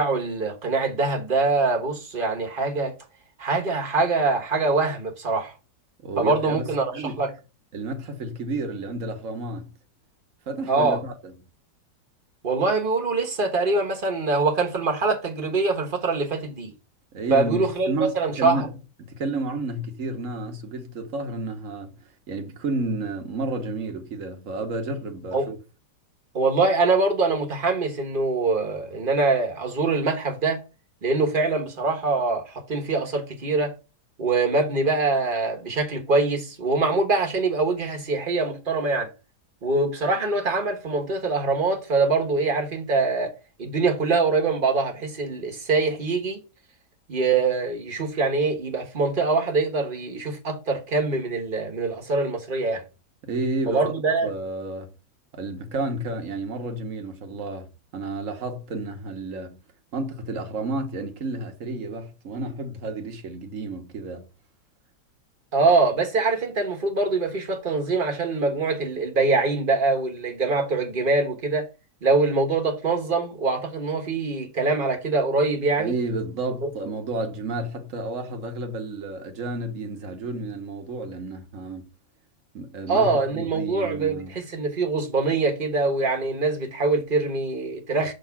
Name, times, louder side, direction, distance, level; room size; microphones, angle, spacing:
voice 1, 0.0-2.9 3.4-5.5 6.2-7.3 10.7-11.0 12.4-16.7 17.3-18.7 25.3-25.5 26.3-30.6 31.0-33.7 34.2-39.1 39.6-46.4 47.1-52.8 53.7-54.3 65.5-71.7 72.0-76.0 76.6-76.7 82.9-88.1, right 3 dB, 35° right, 1.3 m, -24 dB
voice 2, 6.0-7.2 7.7-9.7 10.5-11.3 17.1-18.7 19.0-21.9 22.3-25.6 53.2-53.8 54.2-54.9 55.3-59.6 59.9-64.2 75.8-81.8 82.5-84.3, right 2 dB, 50° right, 1.3 m, -31 dB
6.4 x 3.0 x 5.8 m
omnidirectional pair, 1.9 m